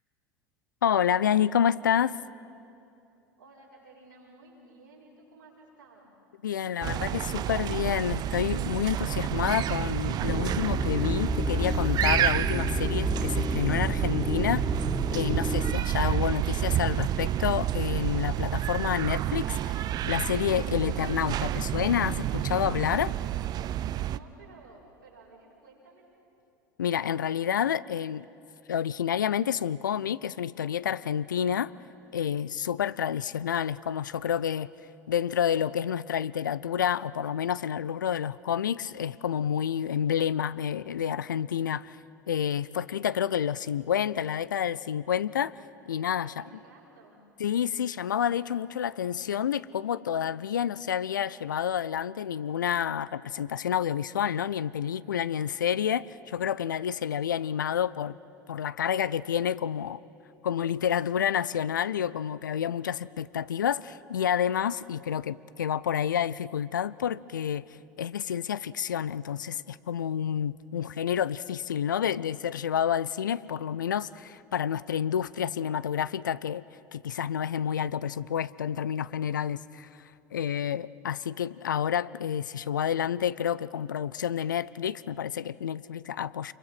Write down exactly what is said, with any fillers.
Hola, Bianchi, ¿cómo estás? Hola, Caterina, muy bien. ¿Y tú cómo has estado? Bien, la verdad que súper bien. Estoy muy entusiasmada con lo último que vi. Te quería contar la última serie que se estrenó en Argentina. Eh, no sé si allá hubo noticias al respecto en la plataforma Netflix. La serie El Eternauta, ¿te suena? ¿Has escuchado hablar? No, pero, pero a ver, cuéntame. Mira, en realidad eh, originariamente es un cómic, es una historieta argentina eh, súper tradicional, es como yo creo que dentro de lo que es nuestra literatura, o por lo menos en el rubro de los cómics, es como muy emblema de, de Argentina. Eh, fue escrita creo que en los cincuenta, en la década del cincuenta, y nada, ya, Hace rato. sí, sí, llamaba de hecho mucho la atención de cómo todavía no se había llevado adelante ninguna representación audiovisual, ¿no? Ni en película, ni en serie. Yo creo que nadie se le había animado por, por la carga que tiene como, como literatura nacional, digo, como que había muchas expectativas y además, y creo que, que va por ahí la dificultad, porque es de ciencia ficción, entonces es como un, un género difícil, ¿no? De, de ser llevado al cine, por lo menos para nuestra industria cinematográfica que, que quizás no es de muy alto presupuesto en términos generales. Eh, así que ahora eh, se llevó adelante, creo que con producción de Netflix, me parece que Netflix apoyó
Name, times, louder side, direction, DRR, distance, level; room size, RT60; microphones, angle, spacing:
voice 1, 0.8-2.2 6.4-14.6 15.1-23.1 26.8-28.3 28.7-31.7 32.1-34.7 35.1-42.0 42.3-45.6 45.9-46.4 47.4-58.2 58.5-60.0 60.4-67.7 68.0-76.6 76.9-86.5, left 9 dB, 80° left, 19 dB, 0.4 m, -29 dB
voice 2, 3.4-6.1 23.8-26.1 45.8-47.2, right 3 dB, 85° right, -6 dB, 5.7 m, -54 dB
sound 1, 6.8-24.2, right 12 dB, 40° right, 0.6 m, -29 dB
sound 2, 10.3-15.7, left 1 dB, 5° right, 1.1 m, -31 dB
27.5 x 23.0 x 5.9 m, 2.8 s
figure-of-eight pair, 70°, 10 cm